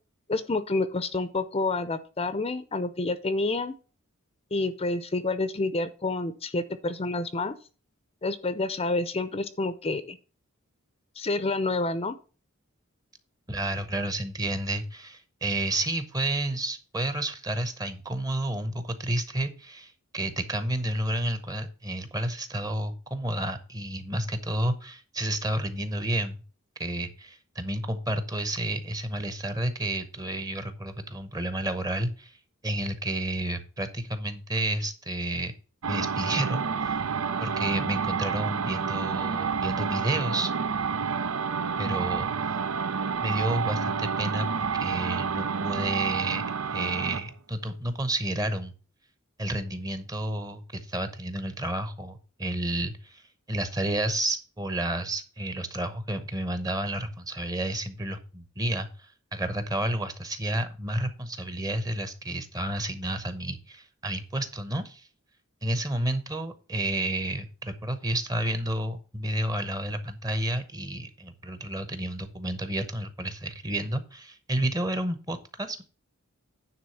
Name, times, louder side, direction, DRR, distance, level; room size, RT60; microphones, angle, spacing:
voice 1, 0.3-3.8 4.5-7.5 8.2-10.2 11.2-12.2, left 2 dB, 30° left, 12 dB, 0.6 m, -28 dB
voice 2, 13.5-26.4 26.8-32.4 32.6-35.5 35.9-37.0 37.4-40.5 41.8-42.6 43.2-46.4 46.7-48.7 49.4-53.2 53.5-65.1 65.6-75.8, right 1 dB, 15° right, 10 dB, 0.9 m, -31 dB
sound 1, 35.8-47.3, right 6 dB, 90° right, 0.6 m, -29 dB
9.6 x 3.6 x 7.0 m, 0.35 s
head